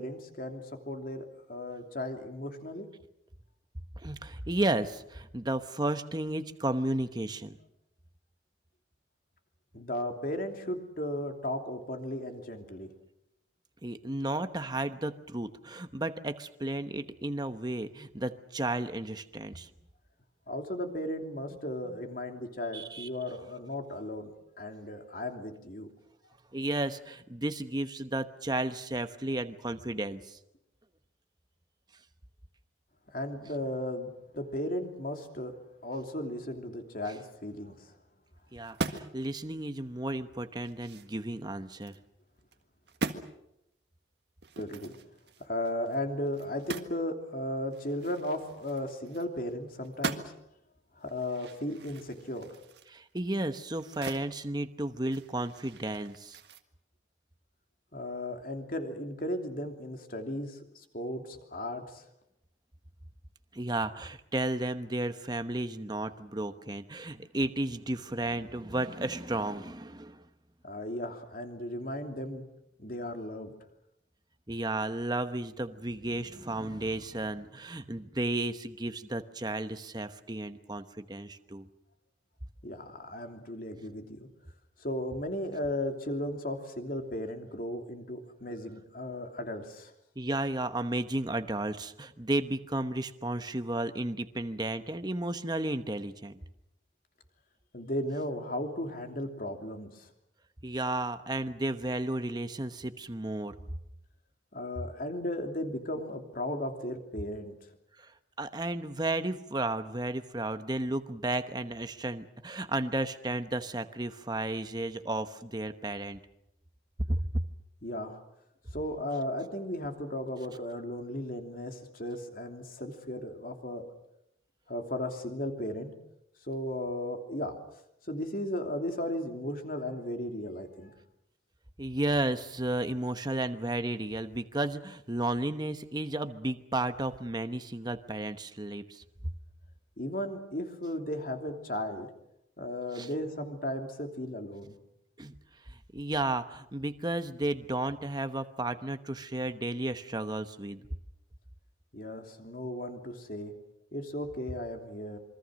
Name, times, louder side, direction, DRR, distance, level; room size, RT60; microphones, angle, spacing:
voice 1, 0.0-2.9 9.7-12.9 20.5-24.3 24.6-25.9 33.1-35.5 35.8-37.9 44.6-44.9 45.4-50.3 51.0-52.5 57.9-62.0 70.6-72.4 72.8-73.5 82.6-84.3 84.8-89.9 97.7-100.1 104.5-107.6 117.8-118.2 118.7-123.9 124.7-125.9 126.5-127.6 128.1-131.0 140.0-142.1 142.6-144.8 151.9-153.5 153.9-155.2, left 1 dB, 45° left, 4 dB, 3.0 m, -36 dB
voice 2, 4.0-7.6 13.8-19.7 21.9-22.0 22.7-23.1 26.5-30.4 38.5-41.9 52.9-56.4 63.5-70.2 74.5-81.7 90.2-96.4 100.6-103.5 108.0-108.1 108.4-116.2 117.1-117.4 131.8-139.0 142.9-143.1 145.2-145.4 145.7-150.8, right 1 dB, 20° right, 9 dB, 1.0 m, -33 dB
sound 1, 38.6-39.2 39.7-39.8 40.3-42.0 42.4-42.6 42.9-43.3 44.4-47.0 47.3-47.4 47.7-49.5 49.8-50.5 51.0-54.3 54.6-56.6, right 3 dB, 60° right, 1.7 m, -40 dB
27.5 x 23.5 x 6.4 m, 0.80 s
head